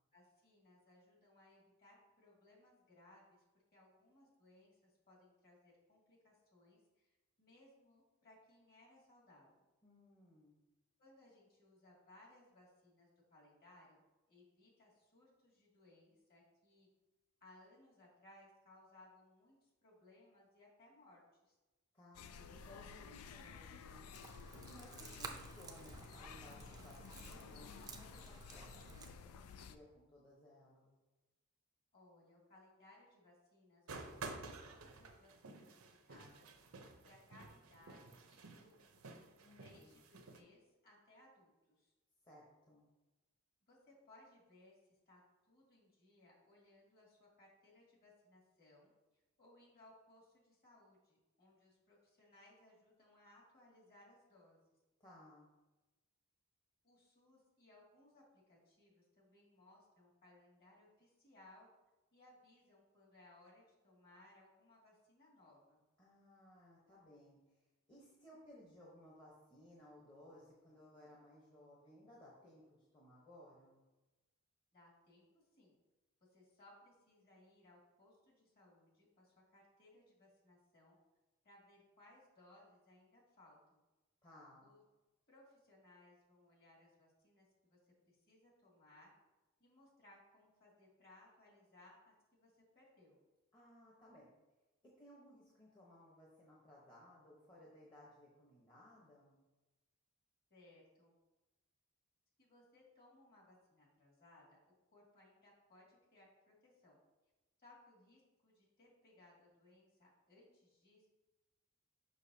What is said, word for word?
Vacinas ajudam a evitar problemas graves porque algumas doenças podem trazer complicações, mesmo para quem era saudável. Quando a gente usa várias vacinas do calendário, evita surtos de doença que há anos atrás causavam muitos problemas e até mortes. Tá, legal saber disso mesmo. Mas como funciona o calendário de vacinação? Como é que eu faço para ficar em dia com todas elas? Olha, o calendário de vacinas mostra todas as vacinas indicadas para cada idade e grupo, desde bebês até adultos. Certo. Você pode ver se está tudo em dia olhando a sua carteira de vacinação ou indo ao posto de saúde, onde os profissionais ajudam a atualizar as doses. Tá. O SUS e alguns aplicativos também mostram o calendário oficial e avisam quando é a hora de tomar alguma vacina nova. Ah, tá bem. E se eu perdi alguma vacina ou dose quando eu era mais jovem, ainda dá tempo de tomar agora? Dá tempo sim. Você só precisa ir ao posto de saúde com a sua carteira de vacinação para ver quais doses ainda faltam. Tá. Os profissionais vão olhar as vacinas que você precisa tomar e mostrar como fazer para atualizar as que você perdeu. Ah, tá bem. E tem algum risco em tomar uma vacina atrasada ou fora da idade recomendada? Certo. Se você toma uma vacina atrasada, o corpo ainda pode criar proteção. Só que o risco de ter pegado a doença antes disso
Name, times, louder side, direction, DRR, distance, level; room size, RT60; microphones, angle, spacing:
voice 1, 0.1-3.4 3.7-9.7 11.0-14.0 14.3-16.9 17.4-21.6 31.9-39.0 39.6-41.9 43.6-54.8 56.8-61.7 62.1-65.8 74.7-75.7 76.3-81.0 81.4-83.8 84.6-84.8 85.3-87.8 88.1-89.1 89.6-93.2 100.5-101.1 102.4-104.6 104.9-107.0 107.6-111.1, left 1 dB, 45° left, -4 dB, 2.2 m, -65 dB
voice 2, 9.8-10.6 21.9-24.3 24.6-30.9 39.4-40.0 42.2-42.9 55.0-55.5 66.0-73.8 84.2-84.7 93.5-94.3 95.0-99.4, left 1 dB, 20° left, -5 dB, 1.0 m, -61 dB
sound 1, 22.1-29.8, left 5 dB, 85° left, 0.4 m, -54 dB
sound 2, 24.1-29.1, right 4 dB, 15° right, 0.5 m, -53 dB
sound 3, 33.9-40.4, right 3 dB, 70° right, 0.7 m, -52 dB
6.5 x 5.6 x 2.8 m, 1.1 s
head